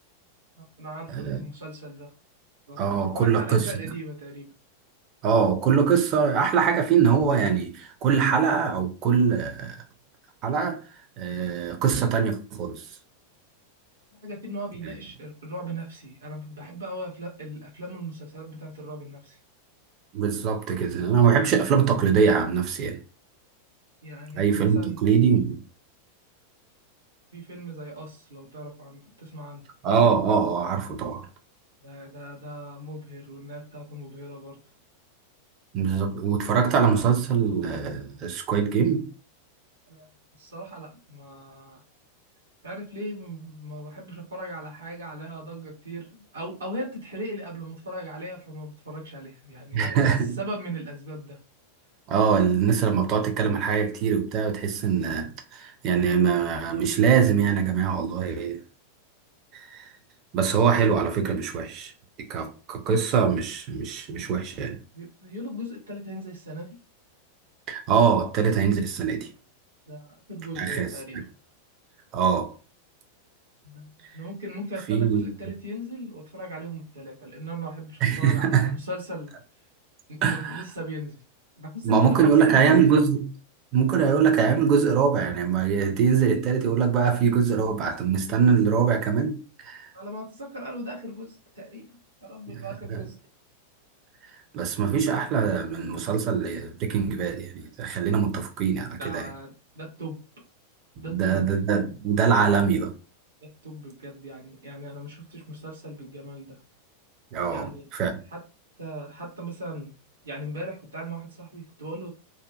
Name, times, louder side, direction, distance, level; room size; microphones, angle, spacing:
voice 1, 0.6-2.1 2.7-2.8 3.1-4.5 14.2-19.4 24.0-25.0 27.3-29.6 31.8-34.6 39.9-40.1 40.4-41.8 42.6-51.4 64.9-66.8 69.9-71.2 73.6-73.9 74.1-79.3 80.1-81.2 81.6-82.5 89.9-91.9 92.2-93.1 99.0-100.2 101.0-101.4 103.4-106.6 107.5-107.9 108.3-108.4 108.8-109.9 110.2-112.1, equal, 70° right, 1.2 m, -38 dB
voice 2, 1.1-1.4 2.8-3.9 5.2-9.8 10.4-10.8 11.2-12.8 14.8-14.9 20.1-23.0 24.3-25.6 29.8-31.3 35.7-39.1 49.7-50.4 52.1-58.6 59.5-59.8 60.3-61.9 62.3-64.8 67.7-69.3 70.6-71.2 72.1-72.5 74.9-75.2 78.0-78.8 80.2-80.6 81.8-83.3 83.7-89.9 92.5-93.0 94.5-99.3 101.1-102.9 107.3-108.2, right 6 dB, 35° right, 0.6 m, -23 dB
2.8 x 2.3 x 2.3 m
figure-of-eight pair, 90°, 0 cm